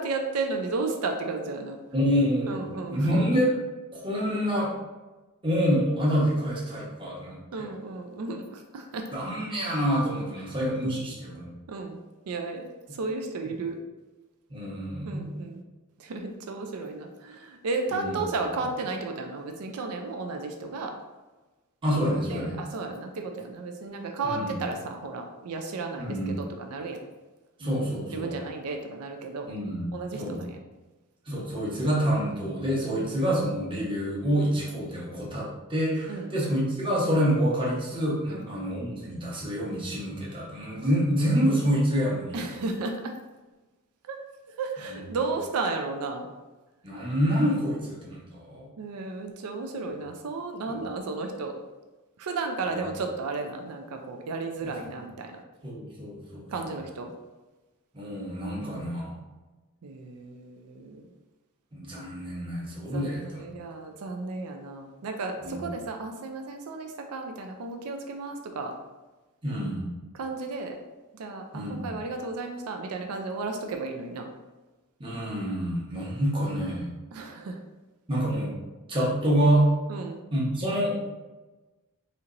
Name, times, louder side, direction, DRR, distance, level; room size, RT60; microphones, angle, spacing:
voice 1, 0.0-1.8 2.5-3.0 7.5-9.1 11.7-12.0 12.3-12.7 13.0-13.8 15.1-15.6 16.0-21.0 22.3-27.0 28.1-29.5 29.9-30.6 32.9-33.2 36.1-36.3 38.3-38.5 42.3-43.1 44.1-44.2 44.6-46.3 48.8-51.6 52.2-55.4 56.5-57.1 59.8-61.1 62.9-68.8 70.1-70.8 71.1-74.3 77.1-77.6 79.9-80.2, right 3 dB, 80° right, 4 dB, 0.4 m, -33 dB
voice 2, 1.9-3.6 3.9-4.7 5.4-7.6 9.1-11.5 14.5-15.2 17.9-18.1 21.8-22.6 24.2-24.5 26.0-26.3 27.6-28.3 29.5-29.9 30.1-30.4 31.3-42.4 44.9-45.1 46.8-48.7 50.7-50.8 52.7-52.8 55.6-56.8 57.9-59.1 61.7-63.4 65.4-65.6 69.4-69.9 71.5-71.8 75.0-76.9 78.1-78.5 78.9-79.7 80.3-81.1, equal, 20° right, -5 dB, 0.9 m, -27 dB
4.4 x 2.8 x 2.5 m, 1.2 s
head